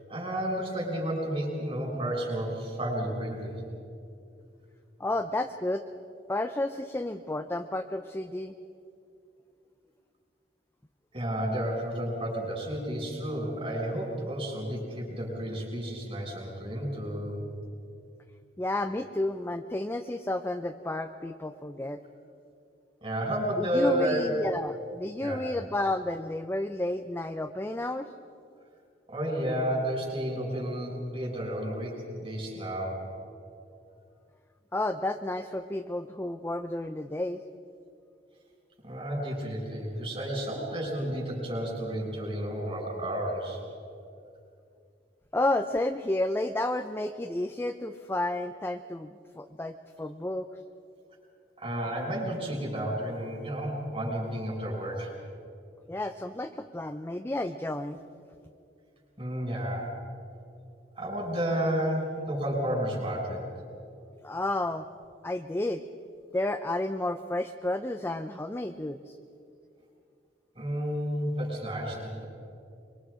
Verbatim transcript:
And looks like they want to make, you know, parks more family friendly. Oh, that's good. Parks are such an important part of city. Yeah, they're an important part of the city, it's true. I hope also they keep the green spaces nice and clean to Yeah, me too. Maintenance is often the part people forget. yeah, how about Did you the read? like Uh, did you read yeah. about the very late night opening hours? Oh yeah, they're staying open later on weekdays now. Oh, that's nice for people who work during the days. Uh, definitely, because I sometimes don't get a chance to read during normal hours. Oh, same here. Late hours make it easier to find time to for, like for books. Uh, I might not check it out when, you know, one evening after work. Yeah, sounds like a plan. Maybe I join. Mm, yeah. How about the local farmers market? Oh, I did. They're adding more fresh produce and homemade goods. Mm, that's nice.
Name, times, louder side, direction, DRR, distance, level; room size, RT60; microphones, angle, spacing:
voice 1, 0.1-3.5 11.1-17.4 23.0-24.3 25.2-25.5 29.1-33.0 38.8-43.6 51.6-55.1 59.2-59.9 60.9-63.5 70.5-72.2, equal, 35° right, -2 dB, 6.2 m, -31 dB
voice 2, 5.0-5.8 6.3-8.5 18.6-22.0 23.6-28.1 34.7-37.4 45.3-50.5 55.9-58.0 64.2-64.9 65.2-65.8 66.3-69.1, left 1 dB, 15° left, 7 dB, 0.6 m, -31 dB
25.0 x 23.0 x 5.0 m, 2.5 s
head